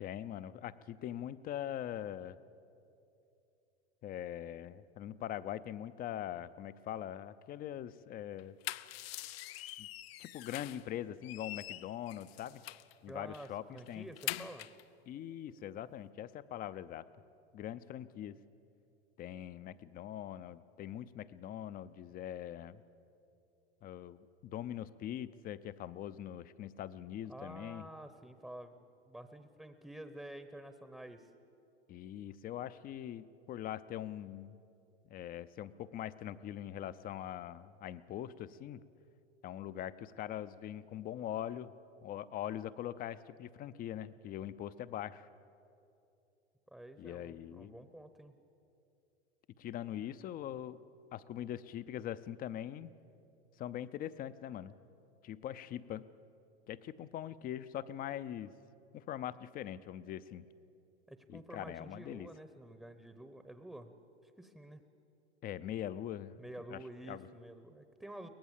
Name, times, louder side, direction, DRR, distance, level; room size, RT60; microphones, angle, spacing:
voice 1, 0.0-2.4 4.0-8.6 9.8-9.9 10.2-12.6 13.0-14.1 15.1-17.0 17.5-18.4 19.2-22.8 23.8-27.9 31.9-34.6 35.1-38.8 39.4-41.7 42.0-45.3 47.0-47.7 49.6-50.8 51.1-52.9 53.6-54.8 55.2-56.1 56.7-58.5 58.9-60.4 61.3-62.3 65.4-66.4 66.7-66.8 67.1-67.3, left 11 dB, 25° left, 15 dB, 0.6 m, -42 dB
sound 1, 8.4-10.9 11.2-12.9 13.3-13.5 13.8-14.8, left 15 dB, 60° left, 0.7 m, -44 dB
voice 2, 13.1-14.7 27.3-31.3 46.7-48.4 61.1-63.9 64.2-64.8 66.4-68.3, right 1 dB, 5° right, 9 dB, 0.9 m, -50 dB
23.0 x 18.0 x 7.4 m, 2.7 s
hypercardioid pair, 110°, 34 cm